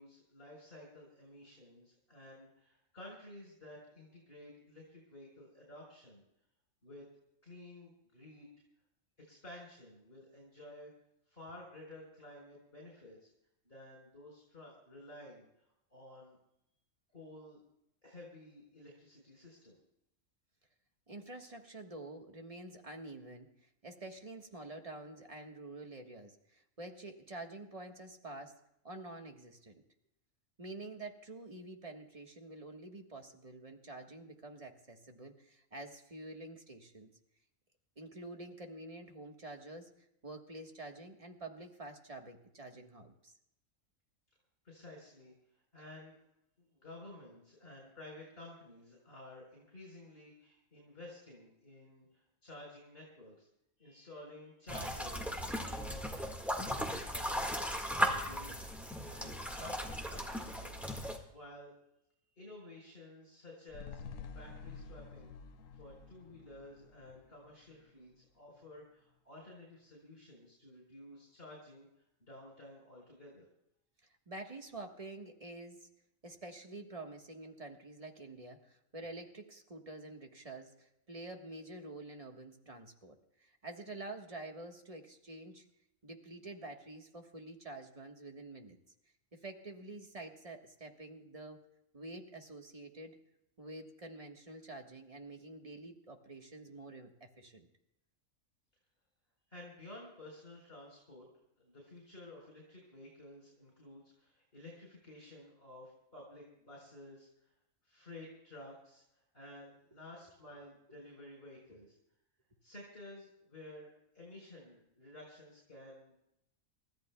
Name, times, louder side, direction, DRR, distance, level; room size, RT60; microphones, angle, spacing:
voice 1, 0.0-6.2 6.8-7.1 7.4-8.5 9.2-10.9 11.3-13.3 13.6-15.4 15.9-16.4 17.1-17.6 18.0-19.8 44.6-46.1 46.6-53.5 53.8-56.2 56.6-57.6 57.9-58.7 59.0-60.8 61.3-61.7 62.4-65.3 65.8-71.9 72.2-73.5 99.5-101.3 101.6-107.5 107.8-111.9 112.6-116.2, left 1 dB, 45° left, -3 dB, 4.5 m, -53 dB
voice 2, 21.1-28.5 28.8-29.7 30.6-37.1 38.0-43.3 74.3-75.9 76.2-85.7 86.0-88.8 89.3-91.6 91.9-93.2 93.6-97.7 111.7-111.8, right 2 dB, 30° right, 3 dB, 1.4 m, -48 dB
sound 1, 54.7-61.2, equal, ahead, 1.7 m, -37 dB
sound 2, 63.7-68.2 68.6-68.7, left 5 dB, 80° left, 1.0 m, -50 dB
29.0 x 14.0 x 2.3 m, 0.81 s
omnidirectional pair, 1.4 m